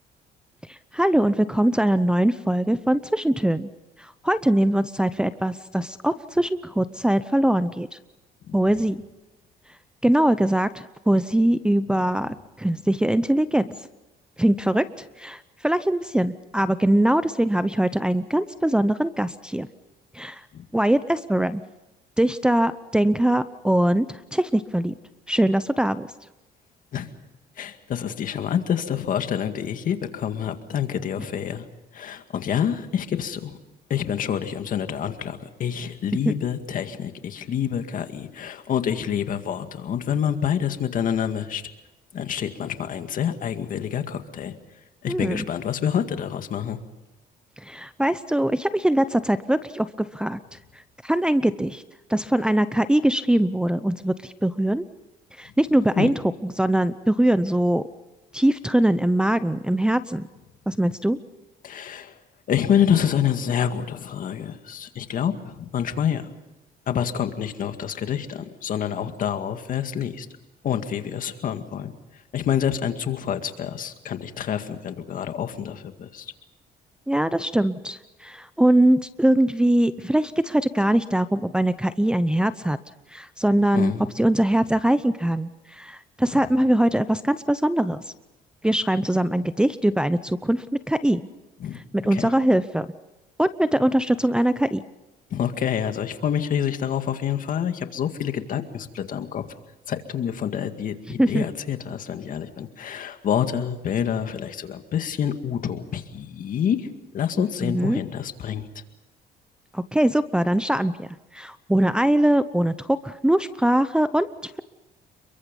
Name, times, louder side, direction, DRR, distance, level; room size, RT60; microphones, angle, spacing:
voice 1, 0.7-3.7 4.0-7.9 8.5-9.0 10.0-13.6 14.4-19.7 20.1-20.4 20.7-21.6 22.2-24.9 25.3-26.1 36.3-36.4 45.1-45.5 47.6-50.6 51.0-51.8 52.1-54.8 55.4-57.9 58.3-60.3 60.7-61.2 77.1-82.8 83.1-88.0 88.6-91.2 91.9-92.9 93.4-94.8 101.2-101.4 107.4-108.0 109.7-114.6, right 1 dB, 5° right, 11 dB, 0.7 m, -22 dB
voice 2, 27.6-31.7 31.9-33.5 33.9-41.6 42.1-44.5 45.0-46.8 56.0-56.1 61.6-62.1 62.5-66.4 66.9-70.3 70.6-71.9 72.3-76.3 83.7-84.0 86.3-86.4 91.6-91.8 92.1-92.3 95.3-99.4 99.9-106.9 107.1-108.7, left 9 dB, 55° left, 8 dB, 2.1 m, -27 dB
29.0 x 23.0 x 5.4 m, 1.0 s
cardioid pair, 110°, 17 cm